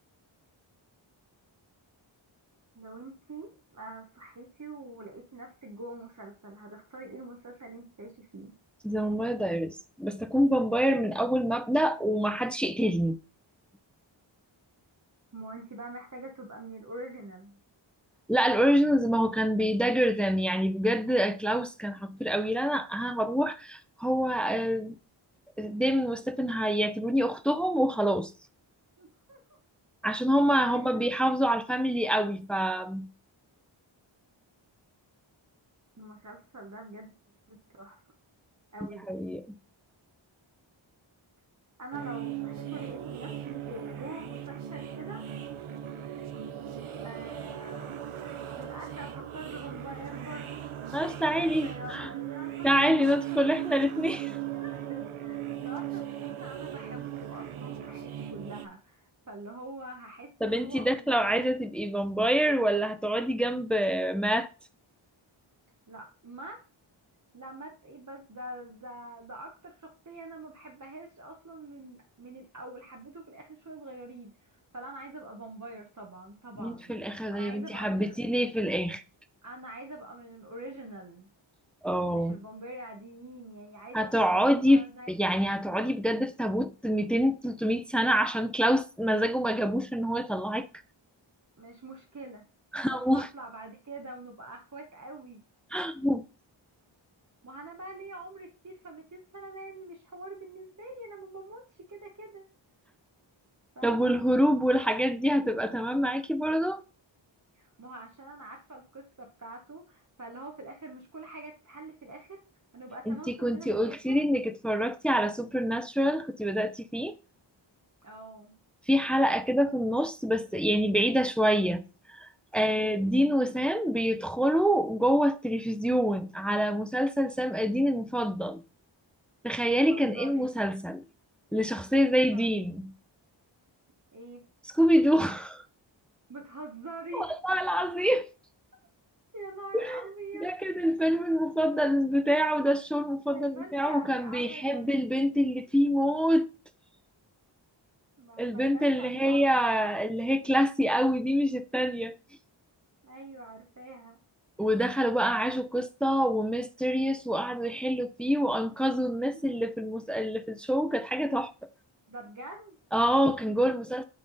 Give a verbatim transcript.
لو انتي آه، صحيتي ولقيتي نفسك جوه مسلسل، هتختاري ايه المسلسل اللي انت تعيشي فيه؟ ذا فامباير دايريز، بس اكون فامباير من اول ما ابدا ومحدش يقتلني. ما انت بقى محتاجة تبقى من الاوريجينال. لا الاوريجينالز ما هو كان بيداجر ذم يعني بجد، كلاوس كان خطير قوي. لا انا انا هروح، هو آه، دايمون وستيفن هيعتبروني اختهم وخلاص، عشان هما هما بيحافظوا على الفاميلي قوي ف المسلسل ده بجد تحفة دي قوي. حقيقة. انا لو هدخل مسلسل جوه مسلسل كده، آه، مش عارفة هختار فامباير برضه. خلاص تعالي، يلا تعالي ندخل احنا الاتنين. تعرفي انا بحب اصلا شخصيتي كلها، فاللي هو هحس طب ان انتي هو داخلة وعايزة تبقي فامباير ولا هتقعدي جنب مات؟ لا ما لا ما ايه، بس ده ده ده اكتر شخصية انا ما بحبهاش اصلا من من الاول، حبيته في الاخر شوية صغيرين. فلا انا عايزة ابقى فامباير طبعا مين طبعا. في الاخر ده انا يا عايزة بنتي؟ ابقى من حبيتيه ليه في الاخر؟ انا عايزة ابقى من الاوريجينال، مش اه الفامباير العاديين، يعني عايزة ابقى هتقعدي مثلا في- زي يعني هتقعدي بجد في تابوت مئتين تلتمية سنة عشان كلاوس مزاجه ما جابوش ان هو يطلعك؟ مش مشكلة، ممكن اطلع بعد كده ونبقى اخوات قوي. ما انا بقى ليا عمر كتير، ف مئتين سنة ده يعني مش حوار بالنسبة لي، انا ما بموتش كده كده. طب فاهمة. والهروب والحاجات دي هتبقى تمام معاكي برضه؟ ما هو عشان انا عارفة القصة بتاعته، فاللي هو في الاخر مش كل حاجة تتحل في الاخر، هنبقى تمام انتي كلنا كنتي في قلتيلي الاخر. انك اتفرجتي على سوبر ناتشورال، كنتي بدأتي فيه. اه. في حلقة كده في النص بس يعني بعيدة شوية، آه، دين وسام بيدخلوا جوه التلفزيون على مسلسل سام الدين المفضل. تخيلي كان ايه بتهزري. المسلسل لشخصية زي بتهزري. دين؟ ايه؟ سكوبي دو. بتهزري. والله العظيم يا نهار ده ابيض. كان الفيلم المفضل بتاعه، ده الشو المفضل استني بتاعه، وكان هرجعه بيحب تاني. البنت اللي فيه موت. ما البنت اتفرجت اللي هي اه. اللي هي كلاسي قوي دي، مش التانية. ايوه عارفاها. ودخلوا بقى عاشوا قصة وميستيريوس وقعدوا يحلوا فيه وأنقذوا الناس اللي في المس... اللي في الشو، كانت حاجة تحفة. ده بجد. اه كان جوه المسلسل.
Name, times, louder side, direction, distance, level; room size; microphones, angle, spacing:
voice 1, 2.7-8.5 15.3-17.6 29.0-29.4 30.7-31.1 36.0-37.1 37.5-38.0 38.7-39.0 41.8-45.2 47.0-48.1 48.5-50.6 51.2-53.6 54.5-61.5 65.9-66.6 67.3-77.0 77.3-78.2 79.4-81.3 82.1-85.1 91.6-92.5 92.9-95.4 97.4-102.4 103.7-104.1 107.5-112.4 112.7-114.2 118.0-118.5 122.5-123.1 129.7-130.5 131.9-132.5 134.1-134.4 136.3-137.3 139.3-140.6 143.3-145.0 148.2-149.9 153.0-154.2 162.1-162.8 163.4-163.8, right 2 dB, 35° right, 1.1 m, -45 dB
voice 2, 8.8-13.2 18.3-25.0 25.6-28.3 30.0-33.1 39.1-39.6 50.9-52.1 52.6-54.4 60.4-64.5 76.6-79.0 81.8-82.4 83.9-90.7 92.7-93.3 95.7-96.2 103.8-106.8 113.1-117.1 118.9-121.8 122.1-128.6 129.4-131.0 131.5-132.9 134.7-135.6 137.1-138.3 139.7-140.0 140.4-146.5 148.4-152.2 154.6-161.5 162.9-164.0, equal, ahead, 0.5 m, -26 dB
sound 1, 41.9-58.7, right 11 dB, 85° right, 0.7 m, -38 dB
8.7 x 3.5 x 4.0 m
wide cardioid pair, 80°, 48 cm